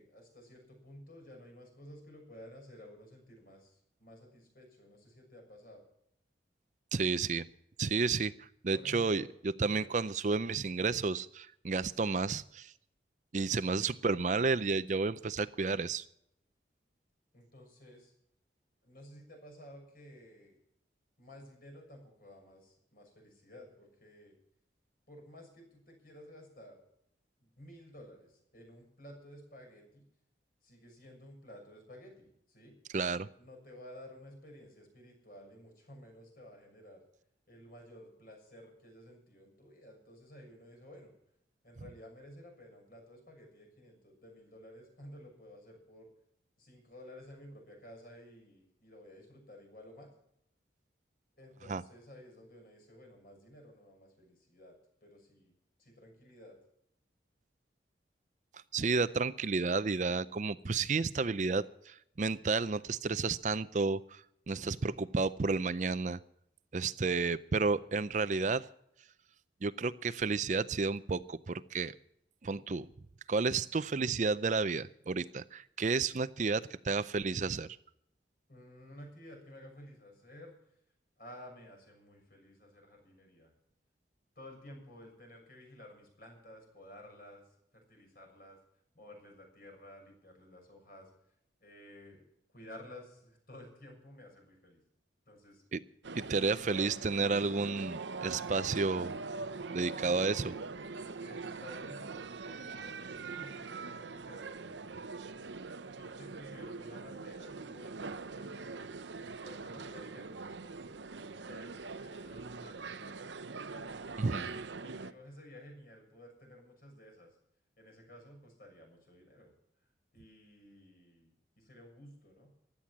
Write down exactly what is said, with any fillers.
Hasta cierto punto ya no hay más cosas que lo puedan hacer a uno sentir más, más satisfecho. No sé si te ha pasado. Sí, sí, sí, sí. De Por hecho, ejemplo, yo también cuando suben mis ingresos gasto más y se me hace súper mal el, ya, ya voy a empezar a cuidar eso. entonces, no sé si te ha pasado que más dinero tampoco da más, más felicidad, porque por más que tú te quieras gastar mil dólares en un plato de espagueti, sigue siendo un plato de espagueti, ¿sí? Claro, No, no te va a dar una experiencia espiritual y mucho menos te va a generar el mayor placer que hayas sentido en tu vida. Entonces ahí uno dice, bueno, en realidad merece la pena un plato de espagueti de quinientos, de mil dólares cuando lo puedo hacer por cinco dólares en mi propia casa y, y lo voy a disfrutar igual o más. ajá. Entonces ahí es donde uno dice, bueno, más dinero no da más felicidad, pero sí, sí tranquilidad. Sí, da tranquilidad y da como, pues sí, estabilidad mental, no te estresas tanto, no estás preocupado por el mañana, este, pero en realidad yo creo que felicidad sí da un poco, porque pon tú, ¿cuál es tu felicidad de la vida ahorita? ¿Qué es una actividad que te haga feliz hacer? Mm, Una actividad que me haga feliz hacer, ah, me hace muy feliz hacer jardinería. Todo el tiempo el tener que vigilar mis plantas, podarlas, fertilizarlas, moverles la tierra, limpiarles las hojas, eh, cuidarlas todo el tiempo me hace muy feliz. Entonces, ¿Y, y te haría feliz tener algún espacio dedicado a eso? sí, ¿sabes? Eh, siento que humanamente eh, somos muy inteligentes y creo que sería genial poder tener muchas de esas. En ese caso costaría mucho dinero y, y sería un gusto, ¿no?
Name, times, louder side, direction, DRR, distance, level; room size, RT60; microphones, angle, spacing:
voice 1, 0.0-5.8 8.7-9.3 9.7-9.9 17.3-18.1 18.8-20.6 21.2-24.3 25.1-26.8 27.4-30.0 30.6-32.7 33.4-37.0 37.5-41.1 41.6-46.1 46.6-50.1 51.4-55.5 55.8-56.6 78.5-80.6 81.2-83.5 84.3-88.6 88.9-91.1 91.6-94.8 95.3-95.6 101.2-104.9 105.8-110.7 111.4-113.3 113.6-113.9 114.6-117.4 117.8-119.5 120.1-122.5, left 1 dB, 50° left, 2 dB, 6.6 m, -54 dB
voice 2, 6.9-7.5 7.8-9.3 9.6-12.7 13.3-16.1 32.9-33.3 51.7-51.8 58.7-66.2 66.7-68.7 69.6-72.0 72.4-72.9 73.3-77.7 95.7-95.8 96.2-99.1 99.7-100.6 114.2-114.5, right 4 dB, 40° right, 14 dB, 0.5 m, -31 dB
sound 1, 96.0-115.1, right 4 dB, 80° right, 0.8 m, -43 dB
16.0 x 11.5 x 6.0 m, 0.74 s
head